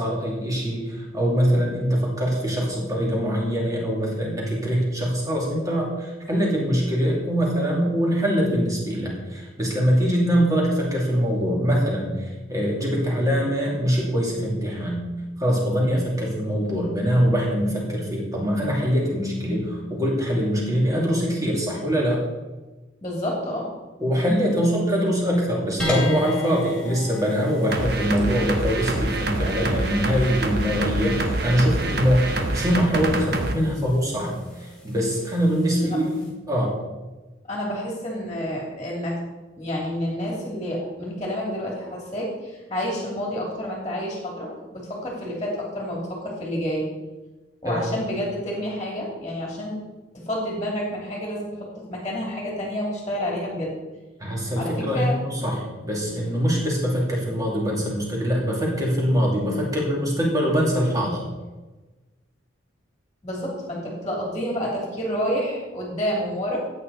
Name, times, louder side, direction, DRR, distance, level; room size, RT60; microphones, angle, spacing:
voice 1, 0.0-15.0 15.4-22.2 24.0-36.1 36.5-36.7 47.6-47.9 54.2-61.2, equal, 20° right, -3 dB, 2.7 m, -23 dB
voice 2, 23.0-23.7 35.7-36.0 37.5-39.1 39.6-46.8 47.6-49.8 50.1-53.7 54.6-55.2 63.2-66.6, equal, 20° left, -3 dB, 2.8 m, -29 dB
sound 1, 25.8-36.3, equal, 5° left, 2.8 m, -35 dB
sound 2, 27.7-33.5, right 2 dB, 50° right, 1.3 m, -26 dB
15.0 x 9.0 x 4.1 m, 1.2 s
head